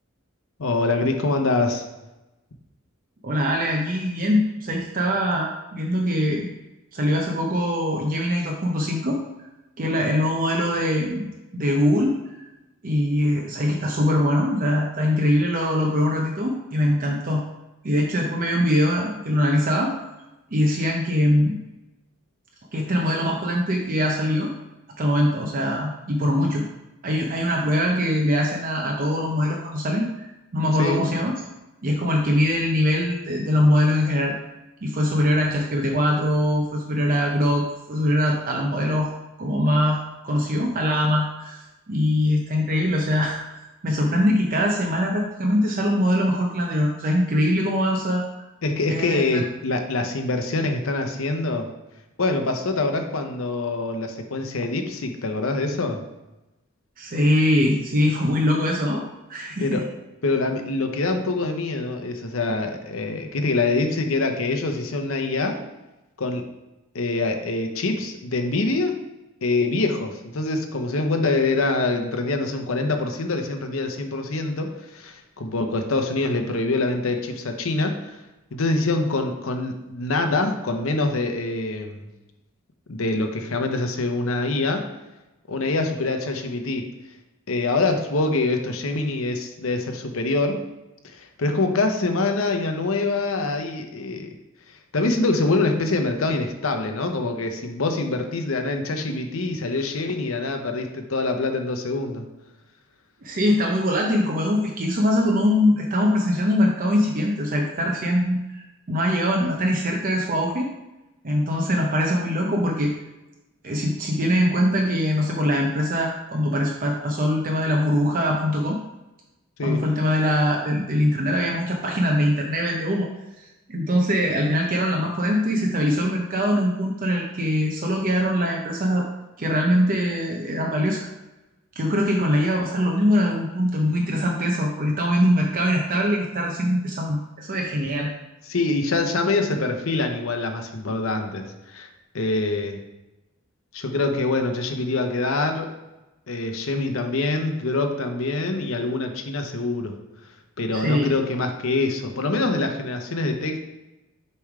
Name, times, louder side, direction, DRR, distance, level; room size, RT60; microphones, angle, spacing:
voice 1, 0.6-1.8 30.8-31.1 48.6-51.7 52.2-56.0 59.6-59.9 60.2-65.6 66.2-66.5 66.9-69.0 69.4-78.1 78.5-82.0 82.9-84.9 85.5-86.9 87.5-90.6 91.2-94.3 94.9-102.3 119.6-119.8 138.5-141.9 142.1-142.8 143.7-145.7 146.3-150.0 150.6-153.6, left 3 dB, 70° left, 5 dB, 0.8 m, -25 dB
voice 2, 3.2-6.5 6.9-9.2 9.8-12.4 12.8-17.4 17.8-19.9 20.5-21.6 22.7-24.5 25.0-26.7 27.0-30.1 30.5-31.4 31.8-34.3 34.8-39.1 39.4-43.4 43.8-48.3 48.9-49.4 57.0-59.0 59.3-59.8 103.2-110.7 111.2-112.9 113.6-118.8 119.6-123.1 123.4-129.1 129.4-131.1 131.8-138.1 150.7-151.1, equal, 40° right, 0 dB, 0.7 m, -22 dB
7.0 x 3.3 x 4.8 m, 1.0 s
head